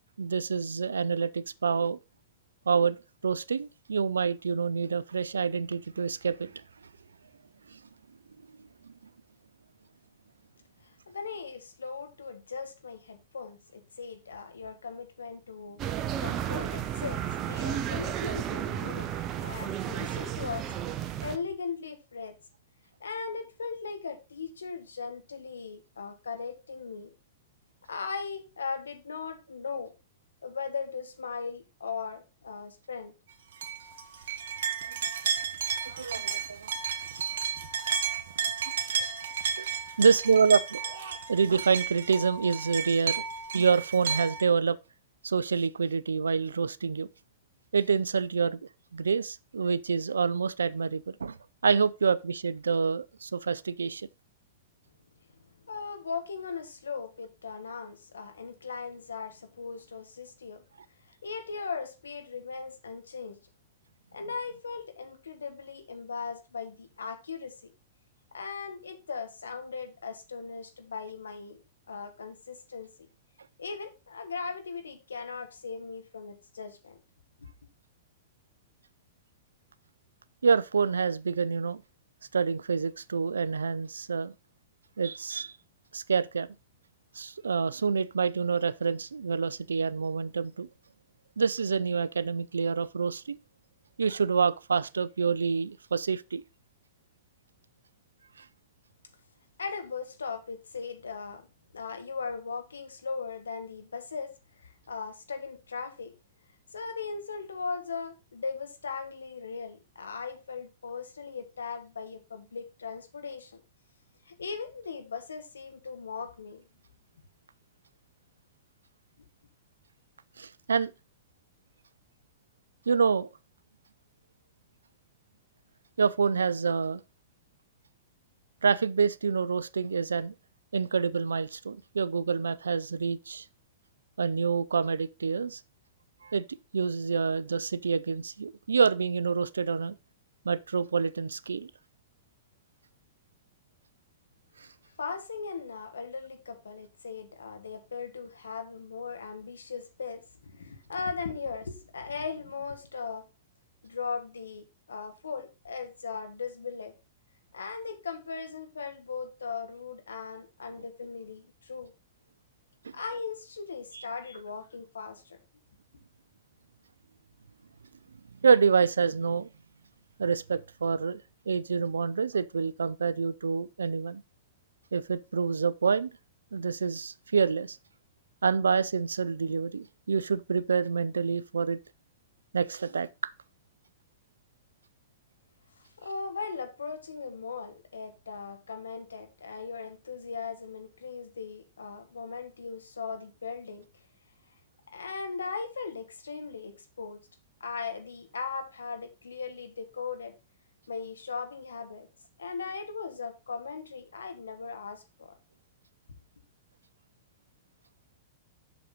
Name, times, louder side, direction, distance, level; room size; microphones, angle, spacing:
voice 1, 0.2-2.0 2.7-3.0 3.2-6.5 7.7-7.8 8.8-8.9 35.8-36.7 37.1-37.2 38.8-39.0 39.6-39.7 40.0-40.8 41.3-43.2 43.5-44.8 45.2-47.1 47.7-48.6 48.9-51.4 51.6-54.1 80.4-81.8 82.3-84.3 85.0-85.5 85.9-86.5 87.2-90.7 91.4-93.4 94.0-96.4 120.4-120.9 122.9-123.3 126.0-127.0 128.6-130.3 130.7-133.4 134.2-135.6 136.2-140.0 140.4-141.7 163.9-164.0 168.4-169.5 170.2-174.2 174.9-176.1 176.5-177.8 178.4-181.8 182.5-183.3, right 5 dB, 85° right, 0.4 m, -27 dB
voice 2, 11.1-19.1 19.4-22.4 23.0-27.1 27.9-29.9 30.4-33.1 36.4-36.5 55.6-60.6 61.1-63.4 64.1-67.7 68.3-71.6 71.9-72.9 73.6-77.0 99.6-101.5 101.7-106.2 106.7-113.6 114.3-116.7 145.0-153.2 153.8-156.9 157.5-161.9 162.9-165.4 185.8-193.8 194.9-197.2 197.6-200.3 200.9-202.1 202.4-205.3, left 5 dB, 85° left, 1.4 m, -38 dB
sound 1, 15.8-21.4, right 10 dB, 35° right, 0.9 m, -33 dB
sound 2, 33.6-44.4, right 6 dB, 70° right, 1.2 m, -33 dB
7.5 x 6.2 x 3.9 m
hypercardioid pair, 105°, 0 cm